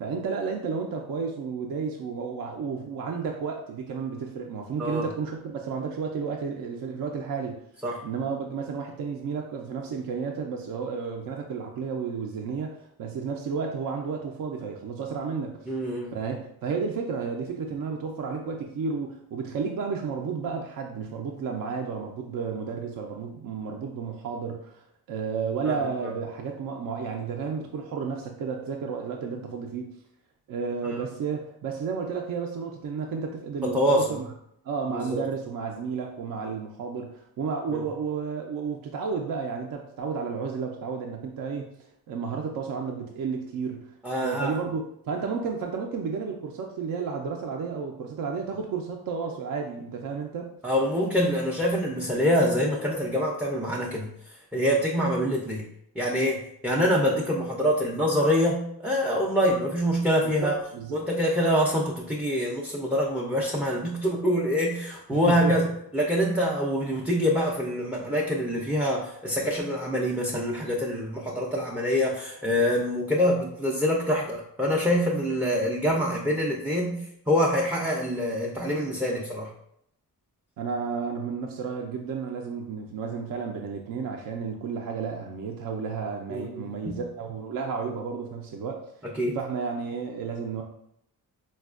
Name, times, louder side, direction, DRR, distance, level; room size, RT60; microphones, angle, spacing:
voice 1, 0.0-7.6 8.0-15.6 16.1-24.8 25.1-29.9 30.5-34.3 34.6-41.7 42.1-43.9 44.2-50.5 60.2-61.0 65.1-65.5 80.6-88.8 89.4-90.6, right 5 dB, 65° right, 1 dB, 0.5 m, -32 dB
voice 2, 15.7-16.1 25.7-25.8 26.0-26.1 33.6-34.2 34.9-35.2 37.7-37.8 44.0-44.6 50.6-55.6 56.0-60.6 60.9-65.6 65.9-79.5 86.3-87.0 89.1-89.4, equal, 5° right, -2 dB, 0.3 m, -25 dB
4.3 x 2.3 x 2.3 m, 0.74 s
cardioid pair, 110°, 38 cm